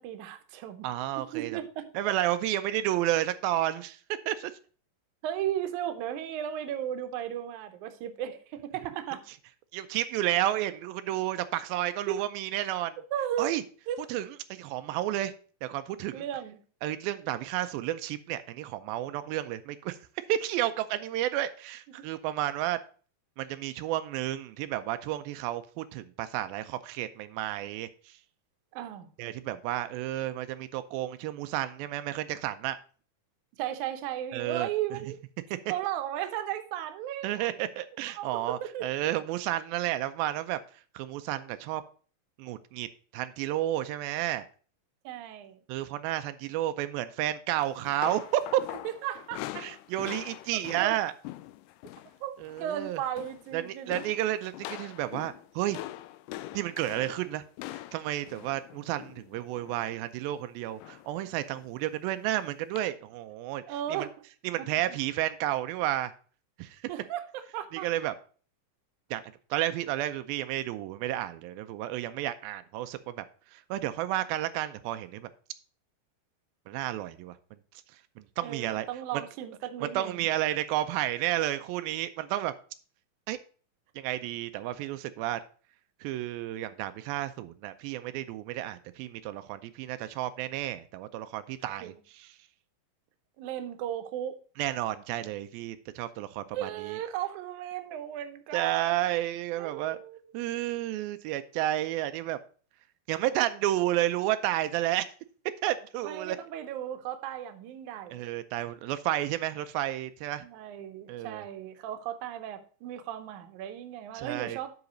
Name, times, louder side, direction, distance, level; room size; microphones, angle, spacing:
voice 1, 0.0-0.9 1.2-1.9 5.2-9.2 12.1-12.2 13.1-13.5 13.9-14.0 16.1-16.6 21.9-22.1 28.7-29.1 33.6-35.2 35.7-37.6 38.2-38.9 45.0-45.6 48.8-49.8 50.8-51.0 52.2-52.3 52.6-54.0 63.7-64.1 64.6-64.7 66.9-68.1 78.4-80.2 91.8-92.0 93.4-94.4 96.5-99.0 99.6-100.2 106.0-108.2 110.4-114.7, right 11 dB, 70° right, 2.0 m, -35 dB
voice 2, 0.8-1.6 1.9-4.5 9.7-13.0 13.4-13.6 14.1-15.3 15.6-16.2 16.8-20.0 20.3-22.8 23.4-28.1 29.2-32.8 34.3-34.7 37.2-40.6 40.9-41.8 42.4-42.9 43.1-44.5 45.7-48.6 49.6-51.1 52.4-53.0 53.5-55.8 56.5-57.4 57.7-63.6 63.9-64.1 64.4-66.1 66.6-66.8 67.7-68.1 69.1-69.2 69.5-73.2 73.5-75.3 76.7-77.4 78.2-78.9 79.8-82.5 83.3-83.4 84.0-85.4 86.0-92.3 94.6-97.0 98.5-100.0 100.3-102.4 103.1-105.1 105.6-106.4 108.1-110.4 111.1-111.4 114.2-114.6, right 14 dB, 90° right, 2.4 m, -31 dB
sound 1, 47.6-52.2 52.4-52.8 53.0-53.5 53.9-59.9 60.8-61.2 61.5-61.7 62.8-62.9, left 15 dB, 85° left, 1.8 m, -43 dB
9.7 x 4.0 x 5.1 m
omnidirectional pair, 4.1 m